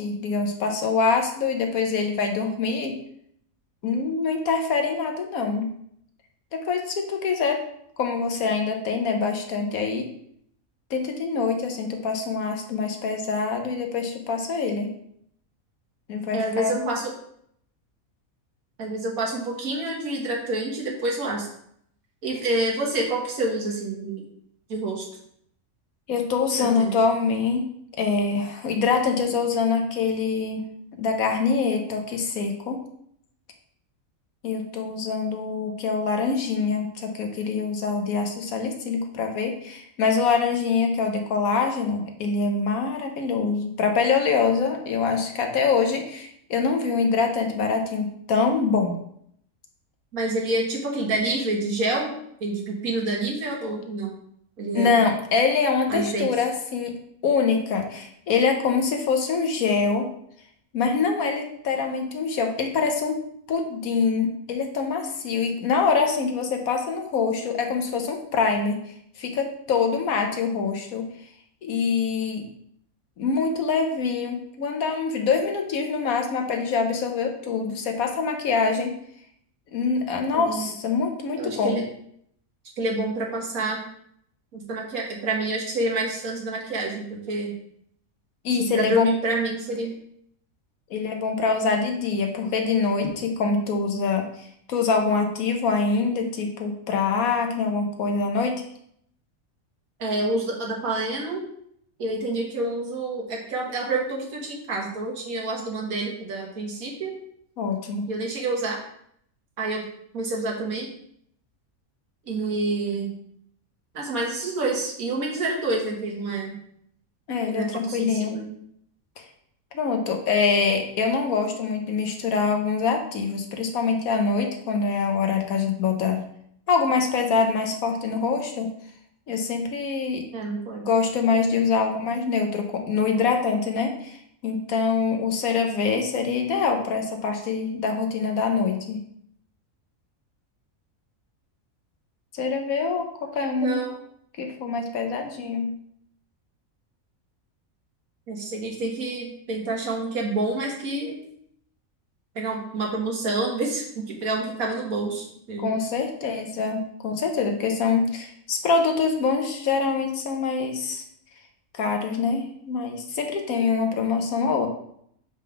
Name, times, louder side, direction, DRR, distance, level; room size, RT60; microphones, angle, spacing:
voice 1, 0.0-3.0 3.8-5.7 6.5-7.6 8.0-10.1 10.9-14.9 16.1-16.8 26.1-27.7 28.0-30.7 31.0-32.8 34.4-49.0 54.7-57.0 57.2-60.1 60.7-63.2 63.5-68.8 69.2-71.1 71.6-72.4 73.2-78.9 79.7-81.8 88.4-89.1 90.9-98.6 107.6-108.1 117.3-118.3 119.2-119.3 119.7-126.3 126.7-128.7 129.3-130.2 130.9-134.2 134.4-139.0 142.3-143.8 144.4-145.7 155.6-161.0 161.7-164.7, left 5 dB, 80° left, 4 dB, 1.3 m, -24 dB
voice 2, 16.3-17.1 18.8-21.5 22.2-24.2 24.7-25.1 26.6-26.9 50.1-52.1 52.4-54.1 54.6-55.0 55.9-56.3 80.3-80.7 81.4-81.9 82.8-83.8 84.5-87.5 88.5-89.9 100.0-101.4 102.0-107.1 108.1-108.8 109.6-109.8 110.1-110.9 112.3-113.2 113.9-116.6 117.5-118.6 130.3-130.9 143.6-144.0 148.3-151.2 152.4-155.7, right 2 dB, 85° right, -2 dB, 1.8 m, -28 dB
4.9 x 3.7 x 5.7 m, 0.69 s
omnidirectional pair, 1.5 m